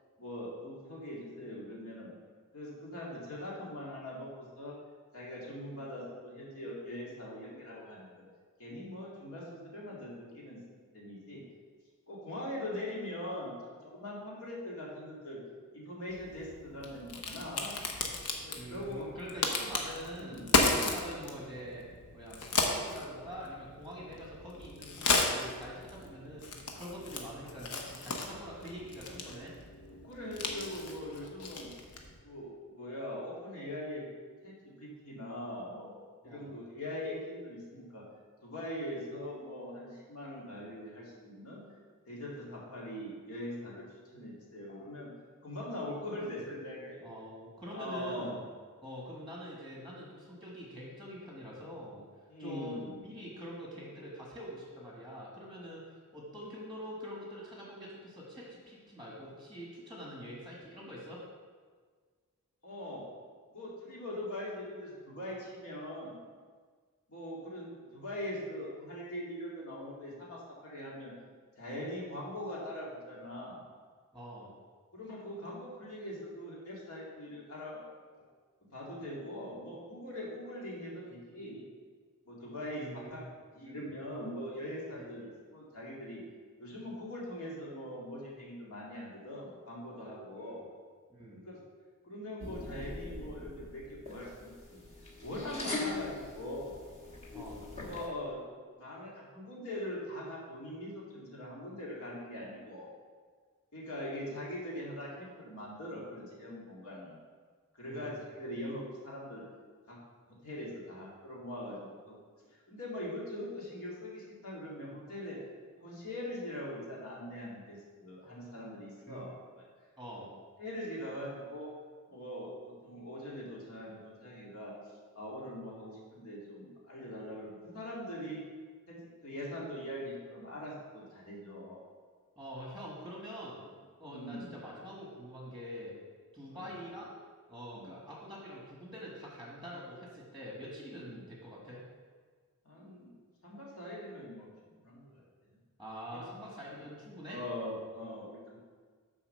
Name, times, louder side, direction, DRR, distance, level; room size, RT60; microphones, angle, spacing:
voice 1, 0.2-2.1 2.5-4.7 5.1-8.1 8.6-10.6 10.9-11.4 12.1-15.4 15.7-17.8 18.4-19.1 20.1-20.5 30.0-31.7 32.2-34.0 34.4-36.0 36.2-38.0 38.4-41.6 42.1-43.9 44.1-45.1 45.4-47.0 47.7-48.3 52.3-53.0 62.6-63.0 63.5-66.2 67.1-71.1 71.6-73.6 74.9-77.8 78.2-78.3 78.7-81.6 82.3-83.2 83.5-86.2 86.6-90.6 91.3-91.6 92.0-94.8 95.2-96.7 97.8-98.4 98.8-102.9 103.7-107.2 107.7-109.4 109.9-110.0 110.4-112.2 112.7-115.4 115.8-119.6 120.6-121.7 122.1-124.7 125.1-128.4 128.9-131.8 134.1-134.6 136.5-136.7 137.7-137.9 141.0-141.2 142.6-143.1 143.4-144.5 144.8-145.2 146.1-146.2 146.8-146.9 147.2-148.6, left 1 dB, 70° left, -5 dB, 2.3 m, -42 dB
Crack, 16.1-32.2, left 3 dB, 90° left, 1.0 m, -35 dB
voice 2, 18.5-20.5 20.8-21.9 22.1-29.5 36.2-36.5 47.0-48.4 48.8-52.0 52.4-55.9 56.1-61.2 74.1-74.5 82.8-83.3 83.6-83.9 85.0-85.1 90.4-90.7 91.1-91.4 97.3-97.6 107.8-108.1 119.1-119.2 120.0-120.3 132.4-133.6 134.0-135.9 136.3-137.2 137.5-141.8 145.8-147.4, equal, ahead, -4 dB, 1.5 m, -45 dB
sound 1, 92.4-98.1, left 2 dB, 30° left, 1.4 m, -42 dB
7.1 x 4.9 x 6.6 m, 1.6 s
head